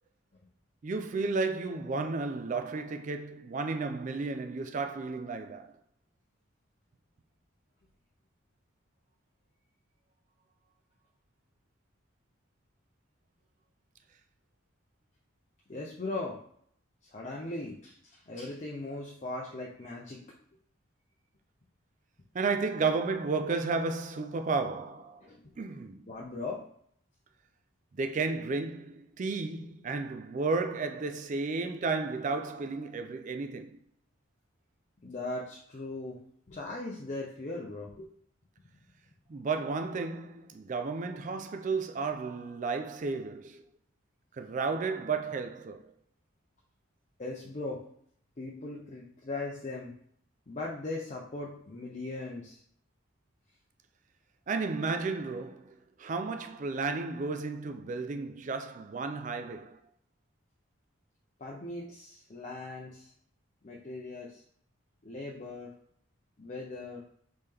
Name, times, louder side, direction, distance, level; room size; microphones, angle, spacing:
voice 1, 0.8-5.7 22.3-25.2 25.6-26.1 27.9-33.8 39.3-43.7 44.4-45.9 54.5-59.8, right 4 dB, 35° right, 0.3 m, -33 dB
voice 2, 15.7-16.4 17.1-20.2 25.2-25.5 26.1-26.6 35.0-36.2 36.5-38.1 47.2-47.8 48.4-49.9 50.5-52.6 61.4-63.1 63.6-64.4 65.0-65.7 66.4-67.0, left 2 dB, 35° left, 0.6 m, -39 dB
4.2 x 3.7 x 3.4 m
head